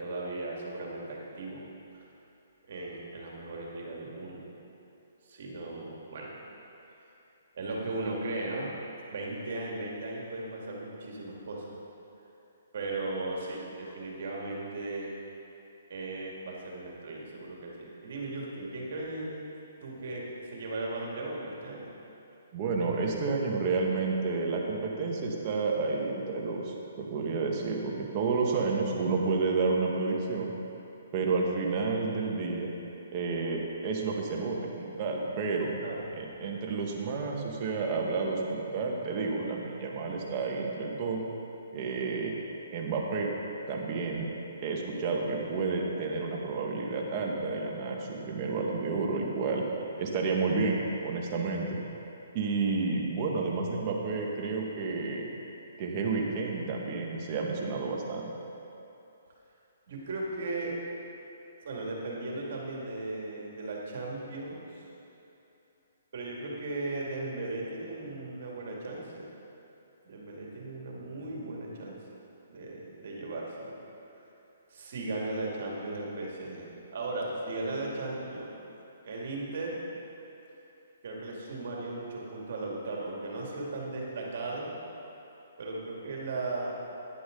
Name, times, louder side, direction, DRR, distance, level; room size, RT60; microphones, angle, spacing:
voice 1, 0.0-1.6 1.9-2.1 2.7-4.5 5.2-6.3 7.5-8.7 9.1-11.7 12.7-15.1 15.9-19.3 19.8-21.9 35.8-36.1 59.9-60.8 61.6-64.8 66.1-69.3 70.1-72.0 72.5-73.7 74.7-78.6 79.0-79.8 81.0-84.7 85.6-86.8, right 2 dB, 60° right, -3 dB, 2.2 m, -37 dB
voice 2, 22.5-30.5 31.1-32.7 33.1-35.7 36.2-41.2 41.7-42.4 42.7-43.3 43.7-44.3 44.6-49.6 50.0-51.8 52.3-55.3 55.8-58.3, right 4 dB, 35° right, -1 dB, 1.5 m, -30 dB
11.0 x 10.0 x 3.8 m, 2.9 s
hypercardioid pair, 145°, 0 cm